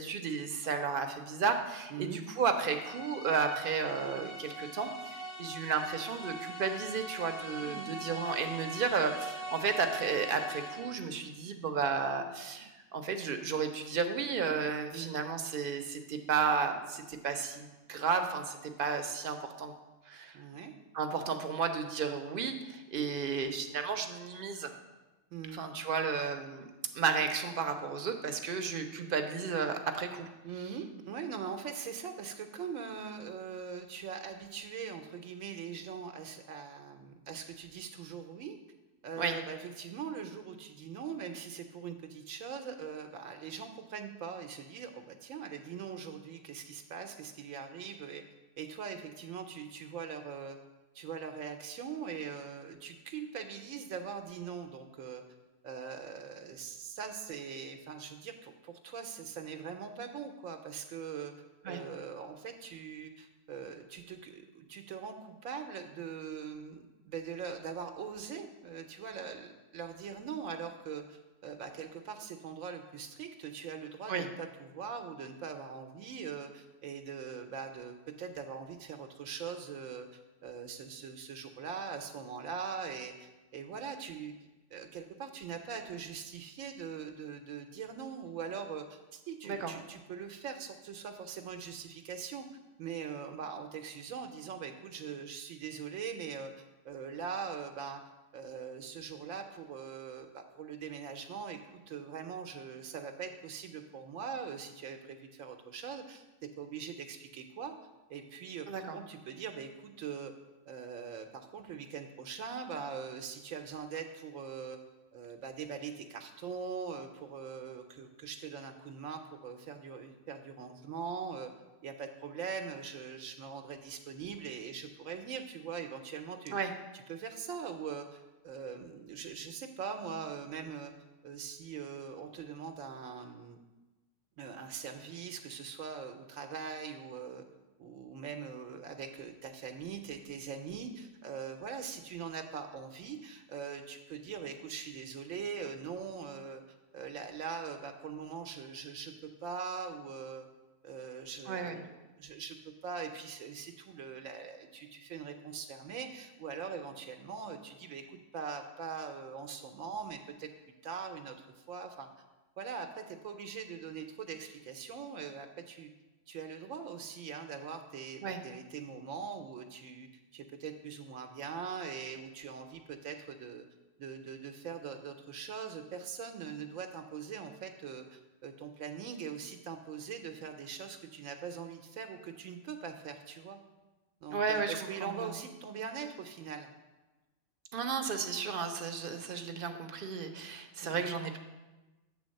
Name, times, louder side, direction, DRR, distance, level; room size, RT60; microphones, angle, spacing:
voice 1, 0.0-19.7 20.1-20.4 20.9-24.7 25.5-26.7 26.9-30.3 39.2-39.3 61.6-61.8 74.1-74.3 89.4-89.7 108.7-109.0 126.5-126.7 151.5-151.8 168.2-168.4 184.3-185.3 187.7-191.4, right 5 dB, 55° right, 6 dB, 0.7 m, -33 dB
voice 2, 1.9-2.2 7.6-7.9 14.9-15.2 20.3-20.7 25.3-25.6 30.4-38.6 39.0-48.2 48.6-50.6 50.9-55.2 55.6-61.3 61.7-80.1 80.4-84.3 84.7-92.5 92.8-98.0 98.3-106.2 106.6-107.7 108.1-110.3 110.7-114.8 115.1-121.5 121.8-126.7 127.1-130.9 131.2-133.6 134.4-137.4 137.8-146.6 146.9-149.1 149.4-150.5 150.8-160.5 160.8-162.1 162.6-165.9 166.3-173.6 174.0-183.6 184.2-186.7 190.8-191.1, right 6 dB, 90° right, 5 dB, 1.0 m, -42 dB
sound 1, 2.6-11.1, right 1 dB, 85° left, 2.4 m, -42 dB
7.8 x 3.5 x 6.3 m, 1.1 s
omnidirectional pair, 1.3 m